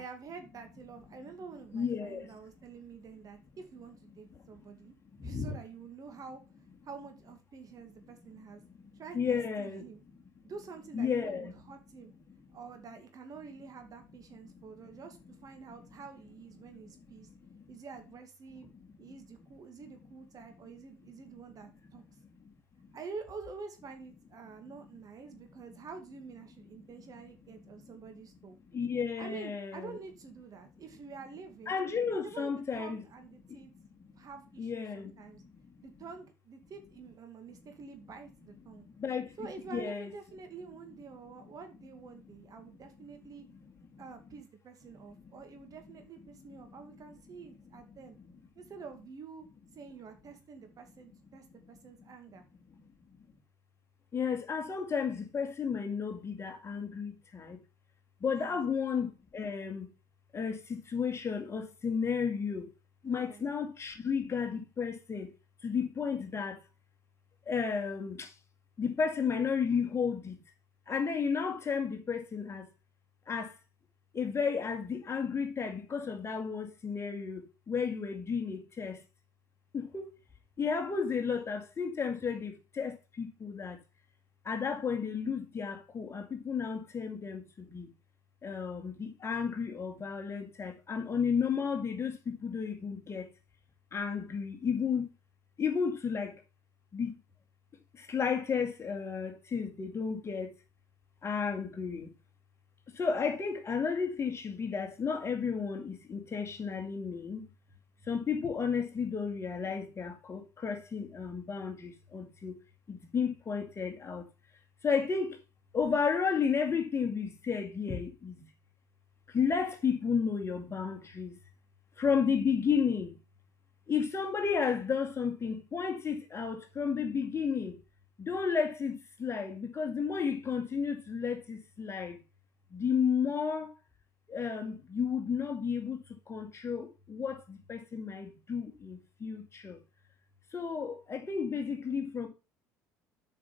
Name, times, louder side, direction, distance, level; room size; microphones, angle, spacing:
voice 1, 0.0-4.9 5.2-6.4 6.8-8.6 9.0-10.0 10.4-12.1 12.5-17.3 17.7-18.7 19.0-22.0 22.9-28.6 29.2-31.8 32.2-33.7 34.2-35.4 35.8-38.9 39.4-43.5 44.0-48.2 48.6-49.5 49.7-52.4 58.2-58.6 63.0-63.4, right 5 dB, 40° right, 2.3 m, -48 dB
voice 2, 1.7-2.3 5.2-5.6 8.8-9.8 10.9-11.5 14.4-14.6 17.5-17.6 28.7-30.0 31.7-33.0 34.6-35.1 38.7-39.4 39.7-40.1 43.9-44.0 45.2-45.3 54.1-57.6 58.2-59.9 60.3-62.7 63.0-65.3 65.6-66.6 67.5-68.3 68.8-70.4 70.9-72.7 73.3-73.5 74.1-79.0 79.7-80.1 80.6-83.8 84.4-87.9 88.4-93.3 93.9-95.1 95.6-96.4 96.9-97.2 97.9-100.5 101.2-102.1 103.0-107.4 108.1-112.6 112.9-114.3 114.8-115.4 115.7-118.4 119.3-121.4 122.0-123.1 123.9-127.8 128.2-132.2 132.7-133.7 134.3-136.0 136.3-139.8 140.5-142.3, left 6 dB, 30° left, 2.2 m, -33 dB
7.4 x 6.0 x 5.4 m
hypercardioid pair, 65°, 9 cm